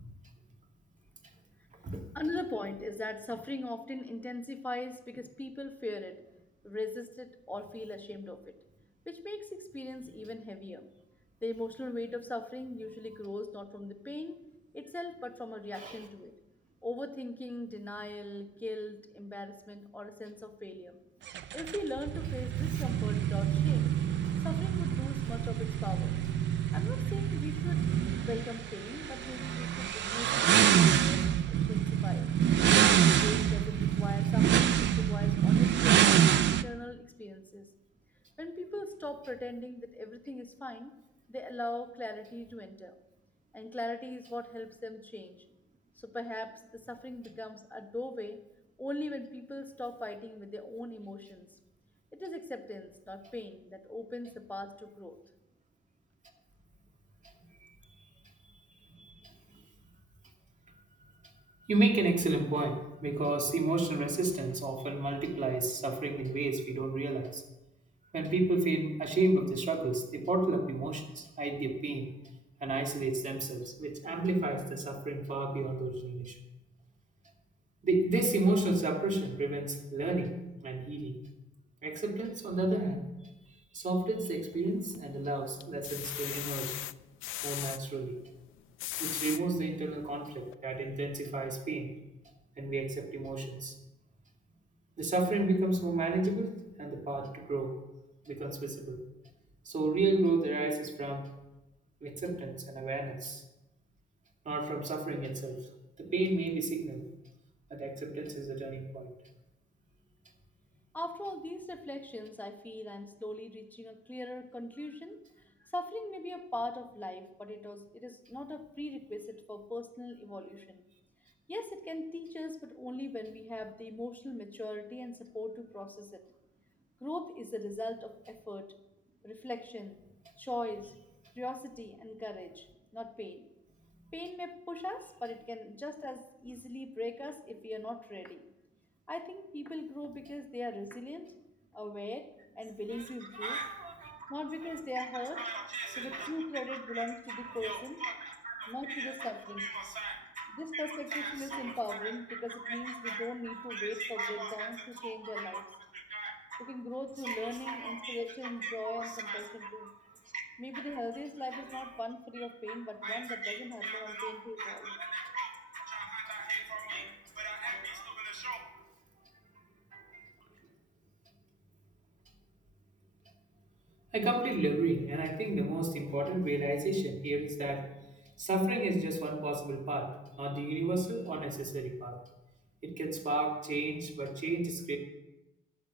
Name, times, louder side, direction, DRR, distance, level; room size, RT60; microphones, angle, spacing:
voice 1, 2.1-6.2 6.6-8.6 9.1-10.9 11.4-14.4 14.7-16.3 16.8-21.0 21.5-24.0 24.4-26.2 26.7-27.9 28.3-32.3 33.1-37.7 38.4-40.9 41.3-42.9 43.5-45.4 46.0-48.4 48.8-51.6 52.1-55.2 110.9-115.2 115.6-120.8 121.5-126.2 127.0-128.7 129.2-130.0 130.4-130.9 131.3-133.5 134.1-138.5 139.1-141.3 141.7-142.3 142.5-143.6 144.3-145.5 146.0-148.0 148.7-149.7 150.5-155.6 156.6-159.9 160.6-164.9, left 1 dB, 10° left, 7 dB, 1.2 m, -41 dB
sound 1, 21.3-36.6, right 10 dB, 65° right, 0.6 m, -27 dB
voice 2, 58.8-59.3 60.8-60.9 61.6-67.4 68.1-72.1 72.6-76.4 77.8-80.3 80.6-81.2 81.8-83.3 83.7-86.8 87.4-88.2 88.9-91.9 92.6-93.8 95.0-97.7 98.2-99.0 99.6-101.3 102.0-103.4 104.5-105.6 106.0-107.0 107.7-109.1 142.9-144.2 144.6-146.3 146.7-155.6 155.9-156.7 157.2-159.9 160.3-160.5 160.7-161.0 161.5-161.9 162.4-168.6 169.9-170.3 174.1-177.9 178.4-182.2 182.8-185.0, right 2 dB, 40° right, 2 dB, 2.4 m, -33 dB
sound 2, 84.5-85.1 85.6-87.8 88.6-89.4 90.0-90.1 90.5-90.6, left 16 dB, 85° left, 0.5 m, -38 dB
11.5 x 7.5 x 7.5 m, 0.97 s
cardioid pair, 90°, 20 cm